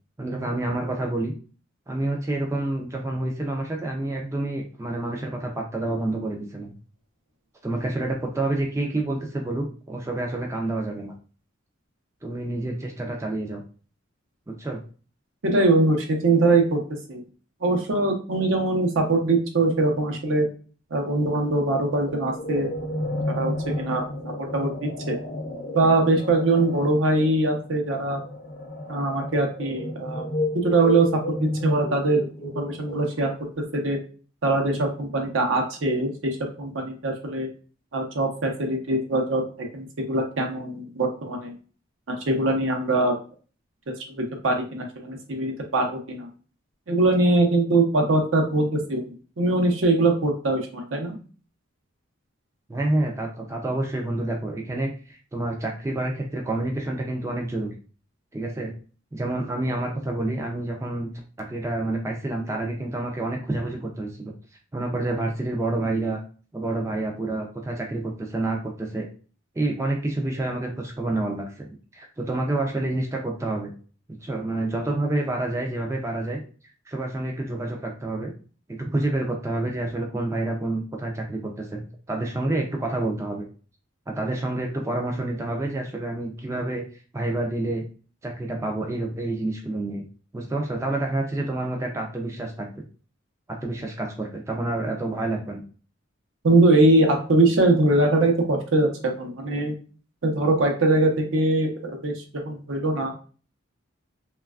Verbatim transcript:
আচ্ছা আমি আমার কথা বলি। আমি হচ্ছে এরকম যখন হয়েছিল আমার সাথে, আমি একদমই মানে মানুষের কথা পাত্তা দেওয়া বন্ধ করে দিয়েছিলাম। তোমাকে আসলে এটা করতে হবে যে কে কি বলতেছে বলুক, ওসবে আসলে কান দেওয়া যাবে না। তুমি নিজের চেষ্টাটা চালিয়ে যাও, বুঝছো? এটাই বন্ধু, সে চিন্তাই করতেছি। অবশ্য তুমি যেমন সাপোর্ট দিচ্ছ, সেরকম আসলে বন্ধু বান্ধব আরো কয়েকজন আছে যারা হচ্ছে কিনা সাপোর্ট টাপোর্ট দিচ্ছে, বা বেশ কয়েকজন বড় ভাই আছে যারা আহ, আমাকে আর কি আহ, কিছুটা হলেও সাপোর্ট দিচ্ছে, বা তাদের ইনফরমেশন গুলো শেয়ার করতেছে যে তারা যেসব কোম্পানিতে আছে সেই সব কোম্পানিতে আসলে জব ফ্যাসিলিটিস বা জব ভ্যাকেন্সি গুলা কেমন বর্তমানে, আহ, সেগুলা নিয়ে আমরা টেস্ট দিতে পারি কিনা, সেখানে সিভি দিতে পারবো কিনা, এগুলো নিয়ে কিন্তু কথাবার্তা বলতেছি। তুমিও নিশ্চয়ই এগুলো পড়তা ওই সময়, তাই না? হ্যাঁ হ্যাঁ, তা তো তা তো অবশ্যই বন্ধু। দেখো এখানে তোমার চাকরি করার ক্ষেত্রে কমিউনিকেশনটা কিন্তু অনেক জরুরি, ঠিক আছে? যেমন আমি আমার কথা বলি, আমি যখন চাকরিটা মানে পাইছিলাম তার আগে কিন্তু আমাকে অনেক খোঁজাখুঁজি করতে হয়েছিল। মনে পড়ে যে ভার্সিটির বড় ভাইরা, বড় ভাইয়া পুরা কোথায় চাকরি করতেছে না করতেছে, এই অনেক কিছু বিষয় আমাকে খোঁজ খবর নেওয়ার লাগছে। তো তোমাকেও আসলে এই জিনিসটা করতে হবে, বুঝছো? মানে যতভাবে পারা যায়, যেভাবে পারা যায়, সবার সঙ্গে একটু যোগাযোগ রাখতে হবে। একটু খুঁজে বের করতে হবে যে আসলে কোন ভাইরা কোন কোথায় চাকরি করতেছে, তাদের সঙ্গে একটু কথা বলতে হবে। আর তাদের সঙ্গে একটু পরামর্শ নিতে হবে যে আসলে আমি কিভাবে ভাইবা দিলে চাকরিটা পাবো, এই এই জিনিসগুলো নিয়ে। বুঝতে পারছো? তাহলে দেখা যাচ্ছে যে তোমার মধ্যে একটা আত্মবিশ্বাস থাকবে, আত্মবিশ্বাস কাজ করবে, তখন আর এত ভয় লাগবে না। বন্ধু, এই আত্মবিশ্বাস ধরে রাখাটাই তো কষ্ট হয়ে যাচ্ছে এখন। মানে ধরো কয়েকটা জায়গা থেকে আহ, বেশ যখন হইলো না,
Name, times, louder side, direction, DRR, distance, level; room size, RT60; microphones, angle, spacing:
voice 1, 0.2-1.3 1.9-6.7 7.6-11.1 12.2-13.6 14.5-14.8 52.7-57.8 58.3-58.7 59.1-61.1 61.4-64.3 64.7-66.2 66.5-69.1 69.6-73.7 74.2-76.4 76.9-78.3 78.7-83.5 84.1-86.8 87.1-87.9 88.2-90.0 90.3-92.7 93.6-95.6, right 2 dB, 15° right, 1 dB, 0.3 m, -28 dB
voice 2, 15.4-16.8 17.1-17.2 17.6-20.5 20.9-22.7 23.4-25.2 25.7-28.2 28.9-30.3 30.5-33.3 33.7-34.0 34.4-37.5 37.9-39.4 39.7-41.5 42.1-43.1 44.2-46.3 46.9-51.2 96.4-99.7 100.2-103.1, right 2 dB, 75° right, 1 dB, 0.7 m, -22 dB
sound 1, 22.1-33.4, left 1 dB, 50° left, 0.5 m, -32 dB
3.1 x 2.3 x 2.3 m, 0.39 s
head